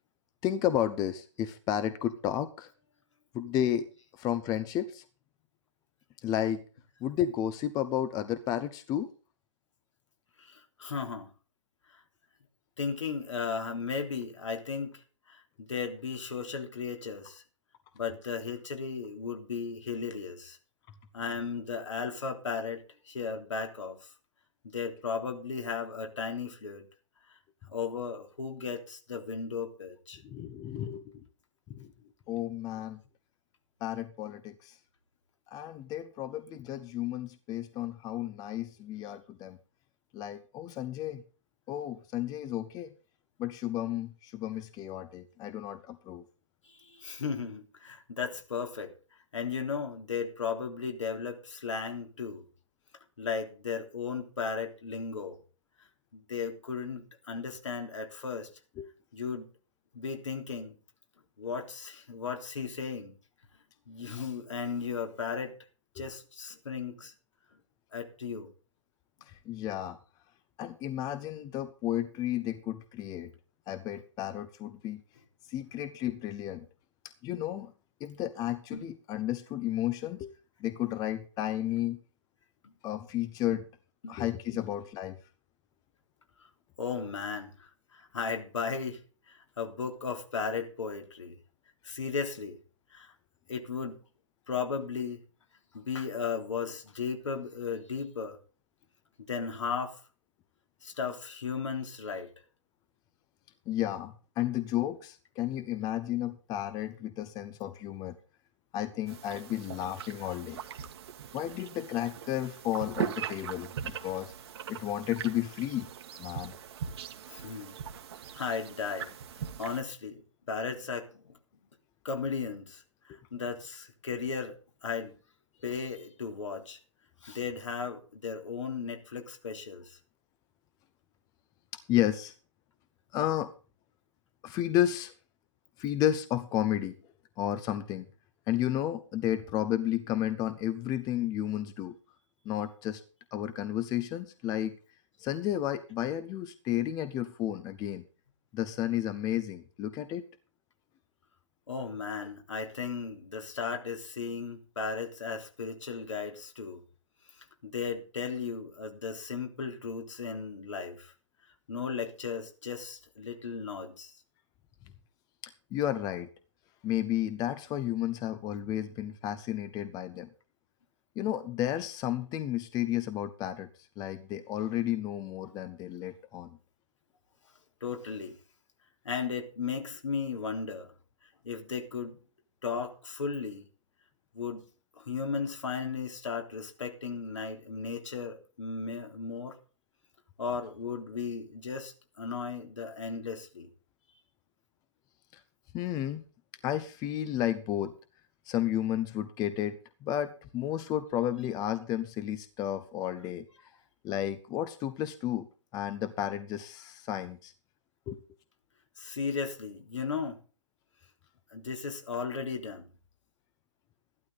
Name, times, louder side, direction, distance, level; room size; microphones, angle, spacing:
voice 1, 0.4-2.7 3.3-3.9 4.1-5.0 6.2-6.6 7.0-9.1 30.2-31.0 31.7-31.9 32.3-33.0 33.8-34.8 35.5-39.6 40.1-41.2 41.7-42.9 43.4-46.2 58.8-58.9 66.0-66.1 69.3-70.0 70.6-73.3 73.7-75.0 75.5-76.7 77.2-77.7 78.0-80.3 80.6-82.0 82.8-83.6 84.1-85.2 103.7-108.2 108.7-110.6 111.3-114.3 114.7-115.9 116.2-116.5 131.9-132.3 133.1-133.5 134.4-135.1 135.8-137.0 137.4-138.1 138.5-141.9 142.4-143.0 143.3-144.8 145.2-148.0 148.5-150.3 165.4-166.3 166.8-170.3 171.2-173.7 174.0-176.6 195.3-195.4 195.7-196.2 196.6-197.9 198.5-199.8 200.0-203.5 204.0-205.5 205.7-207.5 208.1-208.2, left 12 dB, 25° left, 1.0 m, -32 dB
voice 2, 10.4-11.3 11.9-12.0 12.8-15.0 15.3-17.4 17.9-20.6 21.1-24.1 24.6-26.9 27.7-30.2 46.6-48.9 49.3-52.4 53.2-55.4 56.1-58.5 59.1-59.5 59.9-60.8 61.4-63.1 63.9-65.6 66.0-67.1 67.9-68.5 78.7-78.8 82.6-82.7 84.0-84.2 86.8-89.0 89.3-91.4 91.8-92.6 92.9-93.1 93.5-94.0 94.5-95.2 95.7-98.4 99.3-100.0 100.8-102.3 117.3-117.8 118.3-121.3 122.0-122.8 123.3-124.6 124.8-125.2 125.6-126.8 127.2-130.0 151.7-156.8 157.6-161.1 161.7-164.1 177.8-178.4 179.1-180.9 181.4-182.2 182.6-183.6 184.3-184.6 185.0-189.6 190.4-193.7 209.0-210.4 211.5-212.9, left 5 dB, 70° left, 3.5 m, -35 dB
sound 1, 109.1-119.8, right 8 dB, 55° right, 1.7 m, -40 dB
14.5 x 12.0 x 3.9 m
figure-of-eight pair, 125°, 16 cm